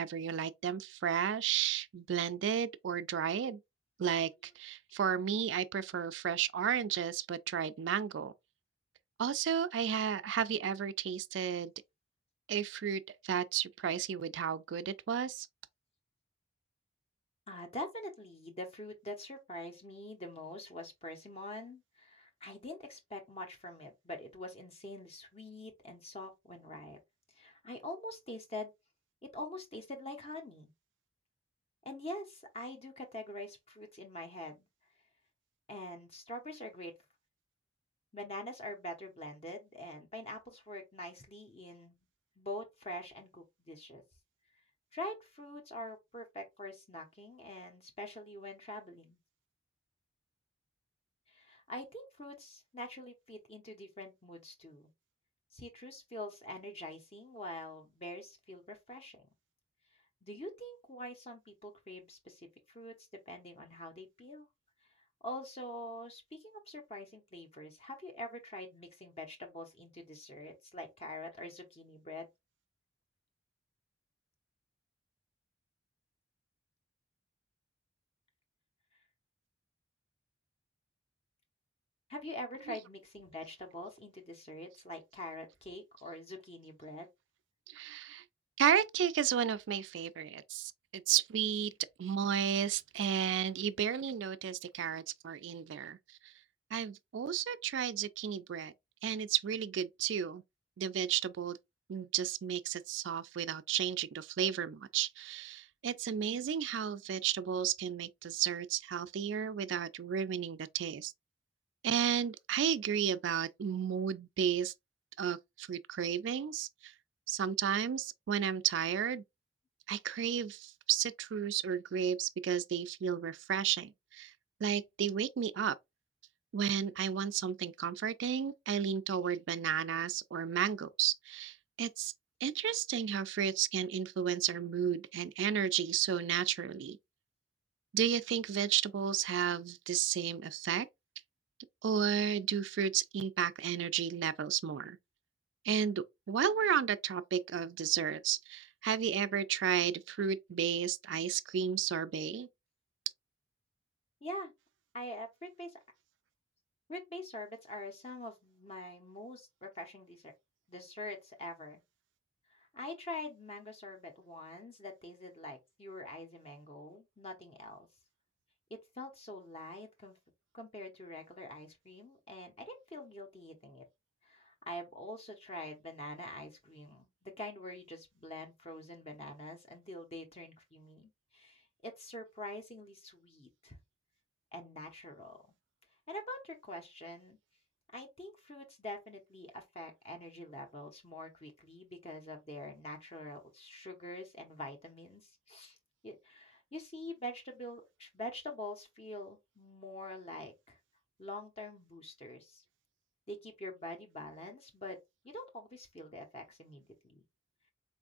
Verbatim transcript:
Whether you like them fresh, blended, or dried. Like for me, I prefer fresh oranges but dried mango. Also, I ha- have you ever tasted a fruit that surprised you with how good it was? Uh, definitely, the fruit that surprised me the most was persimmon. I didn't expect much from it, but it was insanely sweet and soft when ripe. I almost tasted it almost tasted like honey. And yes, I do categorize fruits in my head. And strawberries are great. Bananas are better blended, and pineapples work nicely in both fresh and cooked dishes. Dried fruits are perfect for snacking and especially when traveling. I think fruits naturally fit into different moods too. Citrus feels energizing while berries feel refreshing. Do you think why some people crave specific fruits depending on how they feel? Also, speaking of surprising flavors, have you ever tried mixing vegetables into desserts like carrot or zucchini bread? Have you ever tried mixing vegetables into desserts like carrot cake or zucchini bread? Carrot cake is one of my favorites. It's sweet, moist, and you barely notice the carrots are in there. I've also tried zucchini bread, and it's really good too. The vegetable just makes it soft without changing the flavor much. It's amazing how vegetables can make desserts healthier without ruining the taste. And I agree about mood based uh, fruit cravings. Sometimes when I'm tired, I crave citrus or grapes because they feel refreshing, like they wake me up. When I want something comforting, I lean toward bananas or mangoes. It's interesting how fruits can influence our mood and energy so naturally. Do you think vegetables have the same effect, or do fruits impact energy levels more? And while we're on the topic of desserts, have you ever tried fruit based ice cream sorbet? Yeah, I uh, fruit-based fruit-based sorbets are some of my most refreshing dessert, desserts ever. I tried mango sorbet once that tasted like pure icy mango, nothing else. It felt so light com- compared to regular ice cream, and I didn't feel guilty eating it. I've also tried banana ice cream, the kind where you just blend frozen bananas until they turn creamy. It's surprisingly sweet and natural. And about your question, I think fruits definitely affect energy levels more quickly because of their natural sugars and vitamins. You, you see, vegetable vegetables feel more like long-term boosters. They keep your body balanced, but you don't always feel the effects immediately.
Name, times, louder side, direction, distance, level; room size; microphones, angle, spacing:
voice 1, 0.0-3.6 4.0-8.3 9.2-11.7 12.5-15.5 82.7-82.8 87.7-88.2 88.6-91.7 92.0-96.0 96.2-96.3 96.7-98.7 99.0-100.4 100.8-101.6 101.9-111.1 111.8-114.7 115.2-116.9 117.3-119.2 119.9-124.3 124.6-125.8 126.5-132.1 132.4-137.0 137.9-140.9 141.8-145.0 145.6-152.5, right 8 dB, 85° right, 0.4 m, -33 dB
voice 2, 17.5-27.0 27.3-28.7 29.2-30.7 31.8-34.7 35.7-36.9 38.1-42.1 42.4-44.0 44.9-49.2 51.3-54.9 55.5-59.3 60.2-64.5 65.2-72.3 82.1-87.1 154.2-154.5 154.9-155.8 156.9-160.3 160.7-161.8 162.5-167.9 168.7-170.2 170.5-173.9 174.2-183.8 184.5-185.4 186.1-187.4 187.9-195.8 196.0-200.8 201.2-202.6 203.3-205.0 205.3-207.2, left 1 dB, 30° left, 0.9 m, -45 dB
4.1 x 3.4 x 2.5 m
head